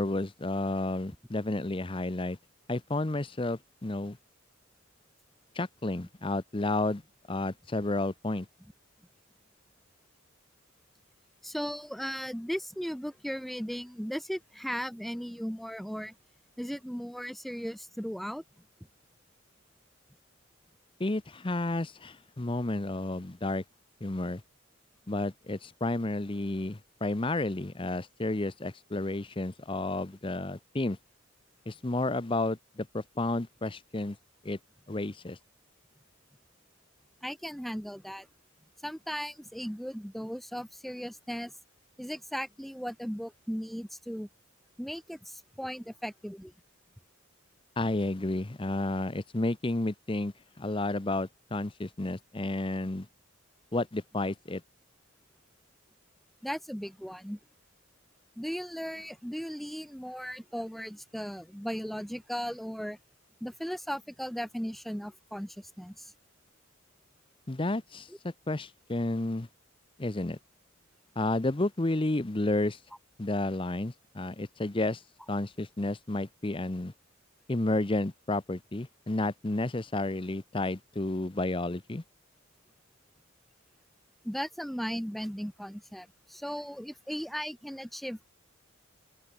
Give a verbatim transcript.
was uh, definitely a highlight. I found myself, you know, chuckling out loud at several points. So, uh, this new book you're reading, does it have any humor or is it more serious throughout? It has moments of dark humor, but it's primarily primarily a serious explorations of the themes. It's more about the profound questions it raises. I can handle that. Sometimes a good dose of seriousness is exactly what a book needs to make its point effectively. I agree. Uh, it's making me think a lot about consciousness and what defines it. That's a big one. Do you learn do you lean more towards the biological or the philosophical definition of consciousness? That's a question, isn't it? Uh, the book really blurs the lines. Uh, it suggests consciousness might be an emergent property, not necessarily tied to biology. That's a mind-bending concept. So if A I can achieve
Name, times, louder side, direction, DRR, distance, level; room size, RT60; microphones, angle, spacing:
voice 1, 0.0-2.4 2.7-4.2 5.6-7.0 7.3-8.5 21.0-23.6 24.0-24.4 25.1-31.0 31.7-34.2 34.4-34.6 34.9-35.4 47.8-53.1 53.7-54.6 67.5-69.5 70.0-70.4 71.2-72.8 73.2-75.0 75.3-76.9 77.5-82.0, left 2 dB, 25° left, 0.7 m, -31 dB
voice 2, 11.4-16.1 16.6-18.4 37.2-38.3 38.8-41.5 42.0-44.3 44.8-46.5 56.4-57.4 58.4-63.0 63.4-66.1 68.1-68.2 84.2-88.2, equal, ahead, 1.2 m, -37 dB
open air
head